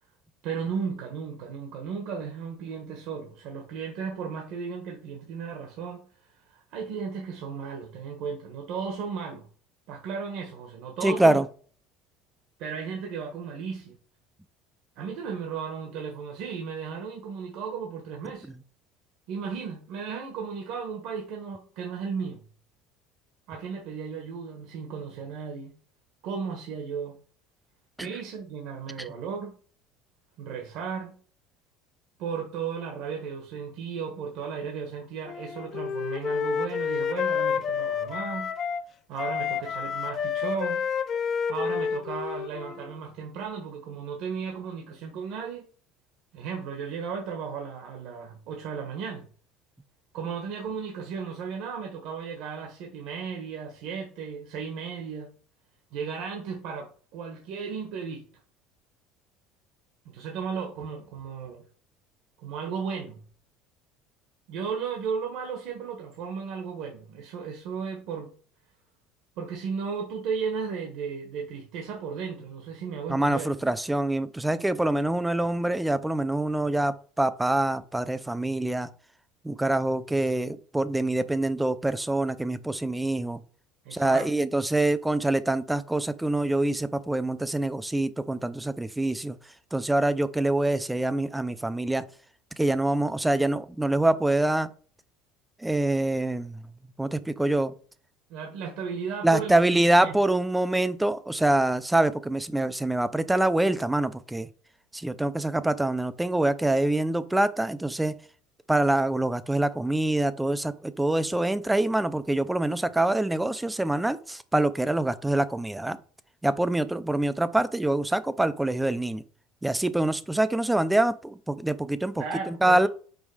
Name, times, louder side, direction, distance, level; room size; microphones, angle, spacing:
voice 1, 0.4-6.1 6.5-9.5 9.9-11.4 12.6-14.0 15.0-18.5 19.3-22.4 23.5-25.7 26.2-27.1 28.0-29.5 30.4-31.2 32.2-38.5 39.1-40.9 41.5-45.6 46.3-49.3 50.1-55.3 55.9-58.2 60.0-61.6 62.4-63.2 64.5-68.3 69.4-73.5 83.8-84.3 98.3-100.1 122.2-122.9, right 6 dB, 65° right, 1.3 m, -35 dB
voice 2, 11.0-11.5 28.0-28.1 73.1-78.9 79.4-83.4 83.9-89.4 89.7-92.0 92.6-94.7 95.6-96.6 97.0-97.7 99.2-104.5 104.9-108.1 108.7-116.0 116.4-119.2 119.6-122.9, right 1 dB, 5° right, 0.5 m, -25 dB
Wind instrument woodwind instrument, 35.3-38.8 39.2-42.9, left 6 dB, 35° left, 0.6 m, -29 dB
5.5 x 4.4 x 4.8 m
cardioid pair, 135°, 0 cm